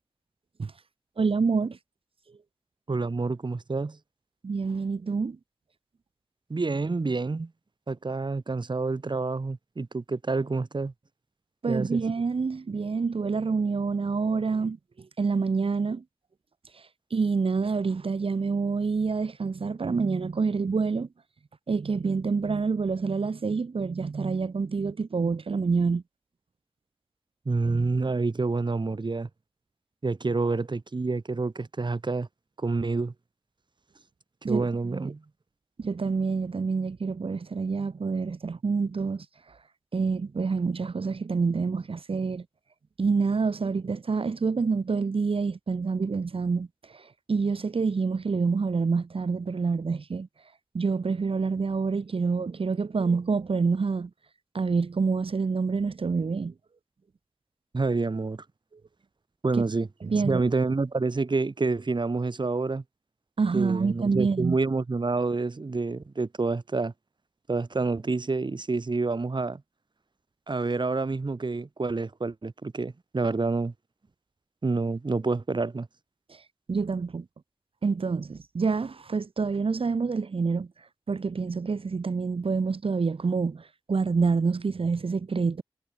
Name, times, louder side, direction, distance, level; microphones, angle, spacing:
voice 1, 1.2-1.8 4.4-5.4 11.6-14.8 15.2-16.0 16.7-16.8 17.1-21.1 21.7-26.0 34.4-35.1 35.8-39.3 39.9-42.4 43.0-46.7 46.9-50.3 50.7-54.1 54.5-56.5 59.5-59.6 60.0-60.4 63.4-64.6 76.3-76.4 76.7-77.2 77.8-80.7 81.1-85.6, right 4 dB, 85° right, 2.2 m, -27 dB
voice 2, 2.9-4.0 6.5-7.5 7.9-10.9 11.7-12.0 27.5-29.3 30.0-32.3 32.6-33.1 34.5-35.2 57.7-58.4 59.4-59.9 60.2-62.8 63.5-66.9 67.5-69.6 70.5-73.7 74.6-75.9, right 3 dB, 55° right, 2.2 m, -28 dB
wide cardioid pair, 55°, 9 cm